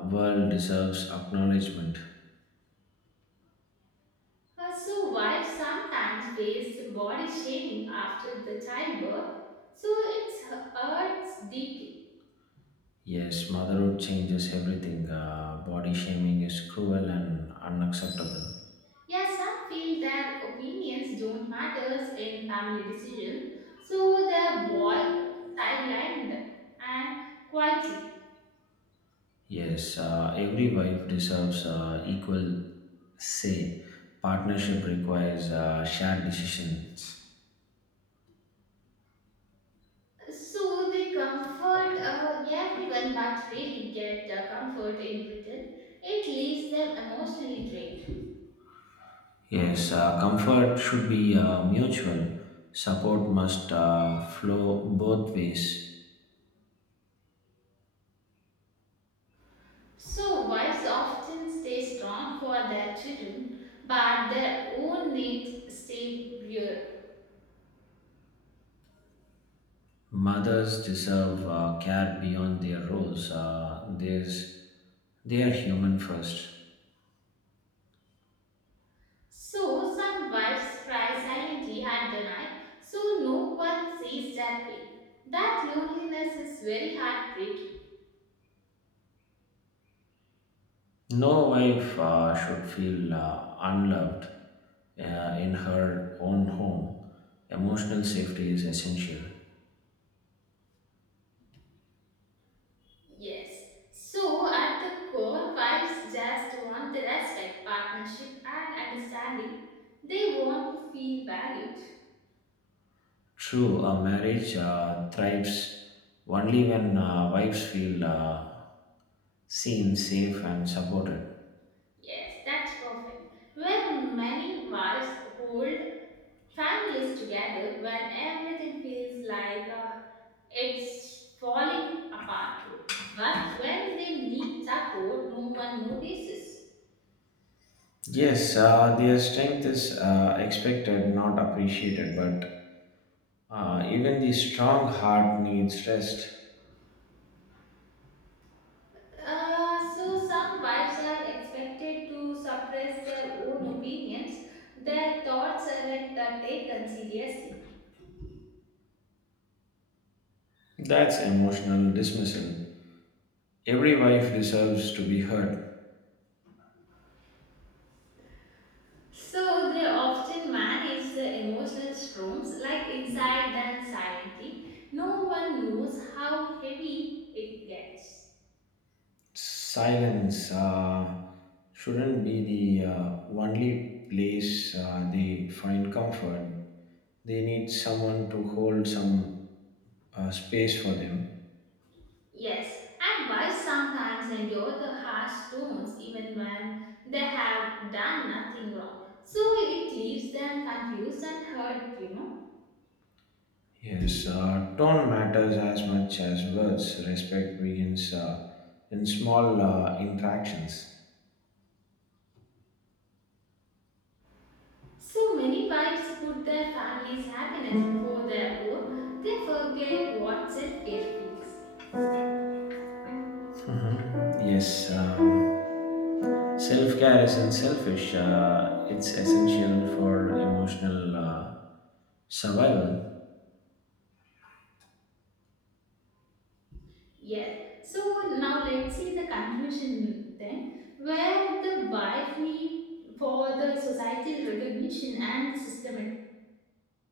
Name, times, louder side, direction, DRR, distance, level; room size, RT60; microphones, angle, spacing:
voice 1, 0.0-2.1 13.1-18.7 24.6-25.6 29.5-32.6 33.2-37.2 49.0-49.1 49.5-52.3 52.7-55.8 70.1-74.5 75.2-76.5 81.1-81.2 91.1-94.1 95.0-96.9 97.5-99.3 113.4-115.7 116.3-118.5 119.5-121.2 132.2-132.3 132.7-133.4 134.4-134.5 135.5-135.7 138.0-142.4 143.5-146.3 153.7-153.8 160.8-162.6 163.7-165.6 179.4-181.2 181.8-183.8 184.1-186.5 187.2-189.3 190.1-191.2 203.8-208.4 208.9-210.8 222.7-222.8 223.6-225.4 226.6-231.5 232.3-233.0, left 3 dB, 85° left, 4 dB, 0.3 m, -27 dB
voice 2, 4.6-9.3 9.8-11.9 19.1-23.4 23.9-25.0 25.6-26.4 26.8-28.0 40.2-45.6 46.0-48.2 60.0-66.9 70.5-70.7 79.3-84.9 85.2-87.7 103.1-103.5 104.0-109.5 110.0-111.9 122.0-123.1 123.6-125.9 126.5-130.0 130.5-132.5 133.1-136.5 149.1-157.6 158.2-158.3 169.1-178.2 192.3-192.7 193.0-196.8 197.0-198.9 199.3-202.3 204.0-204.3 215.0-221.4 224.1-224.2 237.2-237.5 237.9-240.6 241.0-246.0, right 1 dB, 65° right, -6 dB, 0.8 m, -31 dB
sound 1, 217.5-230.5, left 2 dB, 5° right, 0.3 m, -30 dB
2.3 x 2.2 x 2.7 m, 1.1 s
head